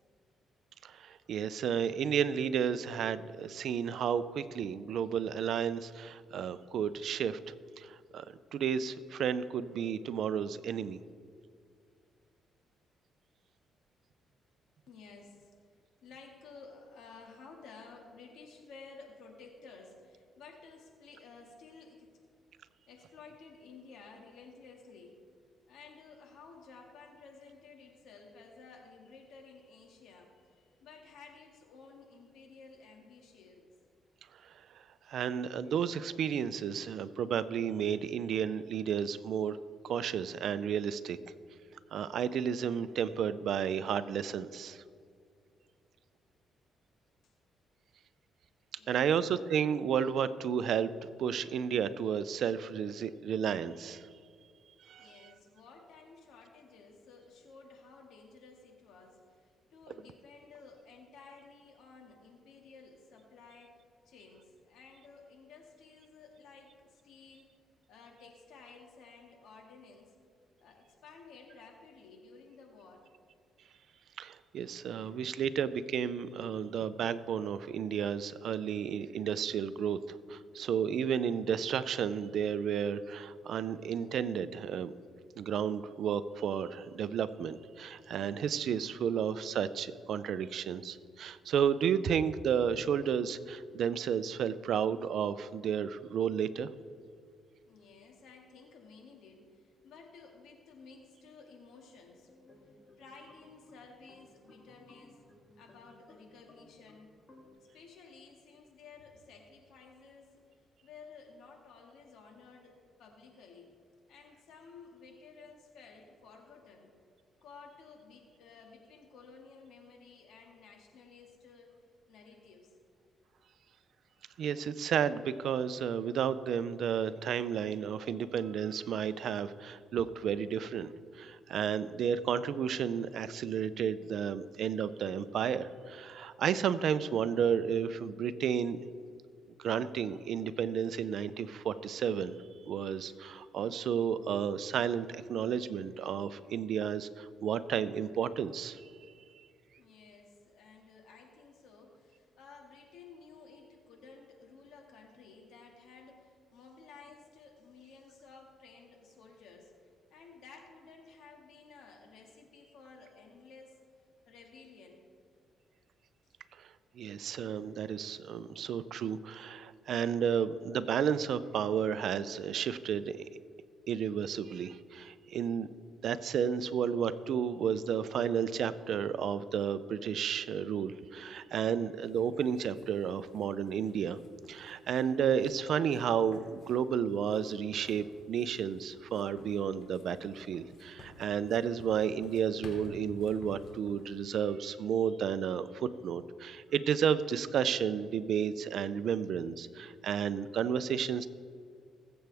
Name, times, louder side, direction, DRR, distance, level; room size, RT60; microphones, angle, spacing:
voice 1, 0.8-7.4 7.8-11.0 34.4-34.5 35.1-39.6 39.8-41.2 41.9-44.8 48.9-50.9 51.2-54.1 54.9-55.1 74.2-84.9 85.4-96.7 124.4-138.8 139.6-142.4 142.7-148.9 149.4-149.5 166.6-166.7 167.0-173.2 173.9-175.7 176.0-184.2 184.5-201.3, right 8 dB, 70° right, 15 dB, 0.5 m, -32 dB
voice 2, 14.9-15.5 16.0-22.1 22.9-25.2 25.7-33.7 47.2-47.3 48.8-49.1 55.0-67.5 67.9-70.1 70.6-73.1 75.3-75.4 88.7-89.0 97.6-102.3 102.6-102.7 103.0-105.2 105.5-107.1 107.7-110.4 110.8-113.7 114.1-116.9 117.4-121.7 122.1-122.7 149.8-163.9 164.3-165.0, left 4 dB, 80° left, 1 dB, 2.1 m, -54 dB
sound 1, 102.3-107.5, left 1 dB, 30° left, 2.0 m, -60 dB
sound 2, 182.0-194.5, left 2 dB, 60° left, 2.8 m, -55 dB
20.5 x 7.8 x 3.5 m, 2.3 s
cardioid pair, 90°, 0 cm